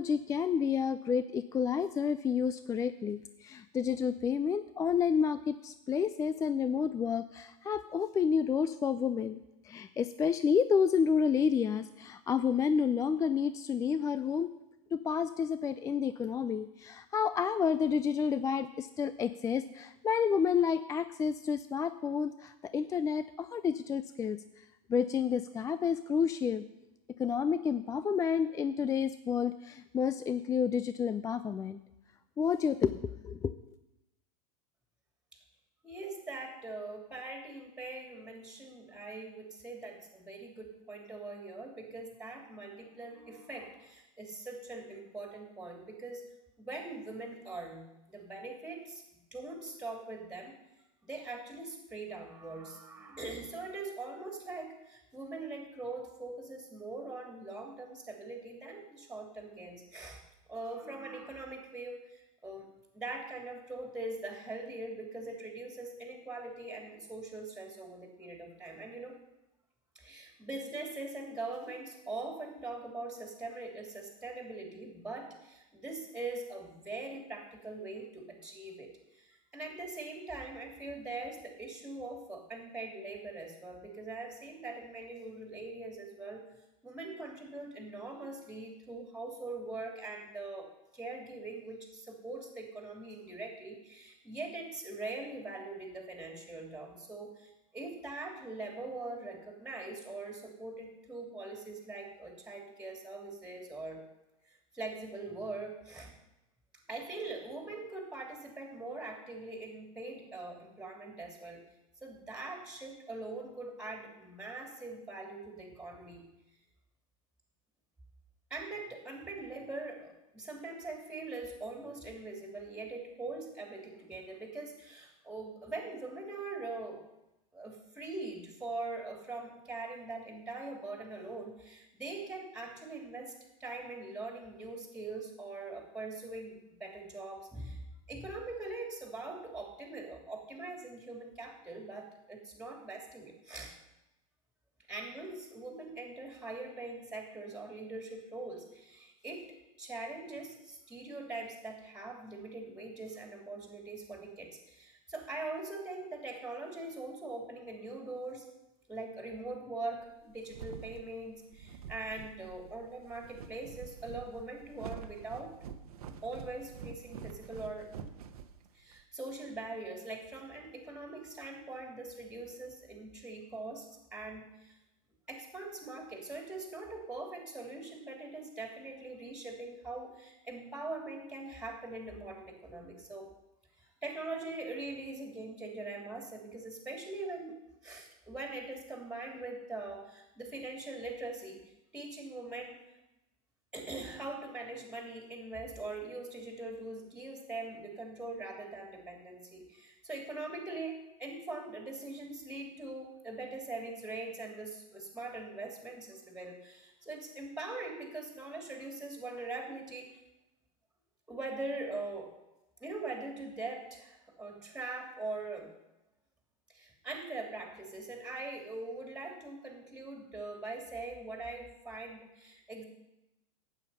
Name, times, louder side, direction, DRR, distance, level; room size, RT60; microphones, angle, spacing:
voice 1, 0.0-9.4 9.6-14.5 14.9-24.6 24.9-26.6 27.2-31.8 32.4-33.5, left 7 dB, 15° left, 13 dB, 0.4 m, -30 dB
voice 2, 35.8-46.3 46.6-49.0 49.3-50.5 51.0-60.2 60.5-62.7 62.9-69.2 69.9-86.4 86.8-104.0 104.4-106.1 106.9-111.6 112.0-116.2 118.5-127.0 127.5-133.3 133.6-137.8 138.1-143.8 144.9-158.5 158.9-165.6 166.2-167.9 168.7-174.8 175.3-183.3 183.8-191.6 191.9-192.8 193.7-210.2 211.3-212.3 212.8-215.7 216.7-222.8, right 2 dB, 5° right, 2 dB, 2.8 m, -42 dB
sound 1, 160.1-169.0, right 7 dB, 70° right, 1.1 m, -47 dB
12.0 x 8.6 x 5.6 m, 0.92 s
hypercardioid pair, 105°, 20 cm